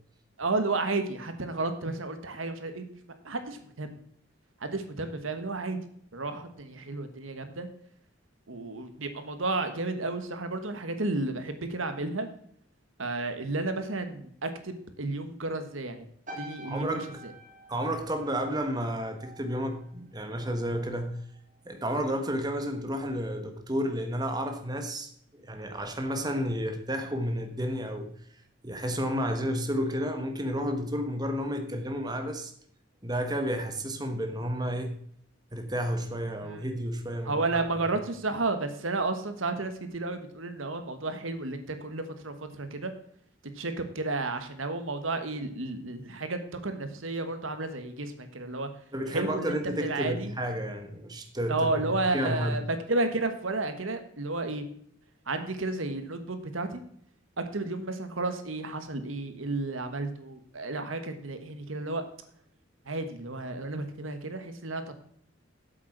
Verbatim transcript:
اه اللي هو عادي، حتى انا غلطت مثلا قلت حاجه مش عارف ايه، مش محدش مهتم، محدش مهتم، فاهم؟ اللي هو عادي، راحه الدنيا حلوه، الدنيا جامده، وبيبقى موضوع جامد قوي الصراحه. انا برضو من الحاجات اللي بحب كده اعملها، آه اللي انا مثلا اكتب اليوم جرى ازاي، يعني الدنيا اليوم ماشي عمرك ازاي. عمرك طب قبل ما تكتب يومك يعني ماشي ازاي كده، انت عمرك جربت قبل كده مثلا تروح لدكتور؟ لان انا اعرف ناس يعني عشان مثلا يرتاحوا من الدنيا او يحسوا ان هم عايزين يفصلوا كده، ممكن يروحوا للدكتور بمجرد ان هم يتكلموا معاه بس. ده كده بيحسسهم بان هم ايه، ارتاحوا شويه او هديوا شويه من هو انا ما الوجع. جربتش الصراحه، بس انا اصلا ساعات ناس كتير قوي بتقول ان هو الموضوع حلو، اللي انت كل فتره وفتره كده تتشيك اب كده، عشان هو موضوع ايه ال- ال- الحاجه، الطاقه النفسيه برضه عامله زي جسمك كده، اللي هو انت بتحب حلو اكتر اللي ان انت انت في تكتب العادي. الحاجه يعني مش ت- اه اللي هو تحكيها لحد؟ بكتبها كده في ورقه كده، اللي هو ايه، عندي كده زي النوت بوك بتاعتي، اكتب اليوم مثلا خلاص ايه حصل، ايه إيه اللي عملته، لو حاجه كانت مضايقاني كده، اللي هو عادي، اللي هو لو انا بكتبها كده احس ان انا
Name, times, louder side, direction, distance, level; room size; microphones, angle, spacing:
voice 1, 0.4-2.9 3.2-4.0 4.6-5.8 6.1-7.7 8.5-12.3 13.0-16.1 16.4-17.3 36.4-36.8 37.2-42.9 43.5-48.7 49.1-50.3 51.5-54.6 55.3-56.8 57.4-62.0 62.8-64.9, right 2 dB, 85° right, 1.4 m, -32 dB
sound 1, 16.3-20.9 21.2-21.6, right 1 dB, 40° right, 2.6 m, -48 dB
voice 2, 16.6-17.2 17.7-21.2 21.7-28.1 28.6-32.5 33.0-35.0 35.5-37.7 48.9-52.6, equal, 20° right, 1.3 m, -31 dB
8.3 x 7.9 x 6.0 m
head